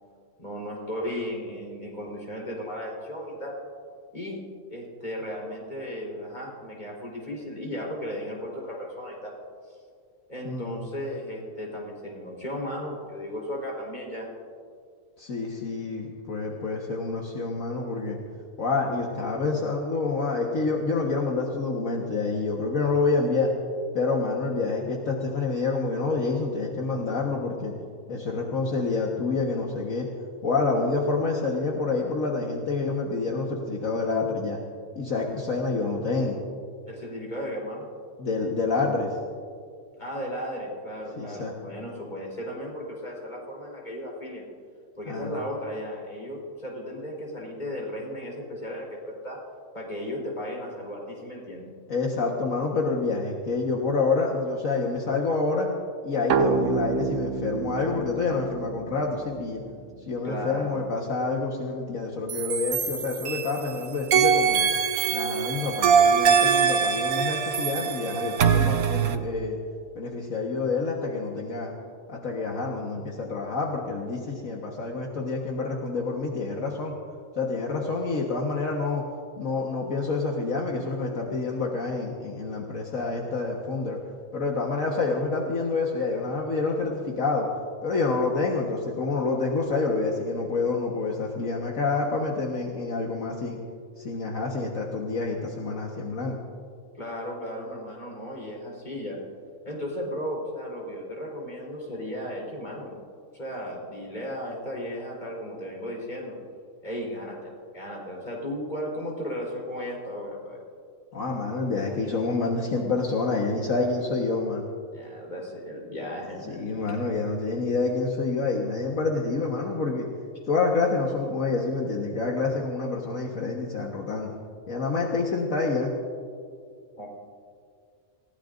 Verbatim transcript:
no, no estoy en, en condiciones de tomar la decisión y tal. Y este, realmente, ajá, me queda full difícil y ya porque le den el puesto a otra persona y tal. Entonces, este, también sería una opción, mano. Yo digo eso acá también ya. Sí, sí, puede, puede ser una opción, mano, porque, wow, y estaba pensando, wow, es que yo, yo no quiero mandar su documento y yo creo que no lo voy a enviar, pero, mano, el viaje que está Stephanie me diga como que no, Jason, tienes que mandarlo porque eso es responsabilidad tuya, que no sé qué. Wow, la única forma de salirme por ahí por la tangente que ellos me pidieron un certificado del A R R E ya, y sabes que esa vaina yo no tengo. ¿El certificado de qué, hermano? Del, del A R R E. Ah, del A R R E, claro, sí, claro. Bueno, eso puede ser también porque, o sea, esa es la forma en la que ellos afilian. Porque ah, esa es la otra, ya. Ellos, o sea, tú tendrías que salirte del régimen ese especial en el que tú estás para que ellos te paguen la salud a ti, ¿sí me entiendes? Exacto, mano, pero el viaje es que yo por ahora, o sea, yo me salgo ahora y ahí quedo en el aire si me enfermo algo, porque todavía no me firma contrato, si pilla. Si yo me claro. enfermo, me pasa algo, ¿sí me entiendes? Eso es lo que yo le voy a decir, o sea, eso es lo que estaba pensando decirle como que, ah, mi papá, mi papá no me deja estudiar y ya, yo estoy eh, beneficiario de él hasta que no tenga. Hasta que ajá, no, no empiece a trabajar, porque él dice, si me pasa algo en estos días, ¿quién va a responder por mí? Tienes razón, o sea, tienes razón y de todas maneras no, no, no pienso desafiliarme, que eso es lo que me está pidiendo acá en, en, en la empresa esta de Funder, pero de todas maneras, o sea, yo no me está pidiendo eso, ya, yo nada más me pidieron el certificado, pero yo no lo tengo, entonces como no lo tengo, o sea, yo le voy a decir que no puedo, no puedo desafiliarme acá para meterme en, en algo más sin, sin ajá, sin estar estos días y estas semanas así en blanco. Claro, claro, hermano, no, y es así ya. Entonces, bro, o sea, lo que yo te recomiendo sería, eche mano, o sea, dile a esta vieja, tal como te vengo diciendo, hey, gánate, gánate, o sea, tú, ¿cuál, ¿cómo es tu relación con ella hasta ahora, pues? Ah, mano, el viaje que somos más de cien personas, ella ni sabe quién soy yo, mano. Ya, ese es el viaje. Sí, mano, ella no tiene ni idea de quién soy yo, ahí nadie participa, mano, porque todas las clases no son con ella, ¿sí me entiendes? Cada clase es con una persona diferente y se van rotando. Ella nada más está ahí sentada y ya.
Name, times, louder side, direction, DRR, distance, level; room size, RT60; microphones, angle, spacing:
voice 1, 0.4-3.6 4.1-4.4 4.7-9.3 9.7-9.8 10.3-14.3 36.9-37.9 40.0-44.4 44.9-49.4 49.7-51.7 60.2-60.8 96.9-99.2 99.6-103.0 103.3-106.4 106.8-110.6 114.9-116.8 127.0-127.1, equal, 30° left, -4 dB, 4.1 m, -35 dB
voice 2, 10.4-10.8 15.2-18.2 18.6-23.5 23.9-27.7 28.1-30.1 30.4-34.6 35.0-36.4 38.2-39.2 41.2-41.5 45.1-45.4 51.9-55.7 56.0-59.6 60.1-64.7 65.1-69.6 70.0-71.7 72.1-76.9 77.4-79.0 79.4-84.0 84.3-87.5 87.8-93.6 94.0-96.4 111.1-114.7 116.5-120.1 120.5-124.3 124.7-125.9, left 3 dB, 70° left, -1 dB, 1.8 m, -27 dB
sound 1, 56.3-59.8, right 5 dB, 65° right, 1.0 m, -28 dB
sound 2, 62.3-63.7 64.1-69.2, right 7 dB, 85° right, 1.3 m, -22 dB
28.5 x 16.0 x 2.6 m, 2.2 s
omnidirectional pair, 1.5 m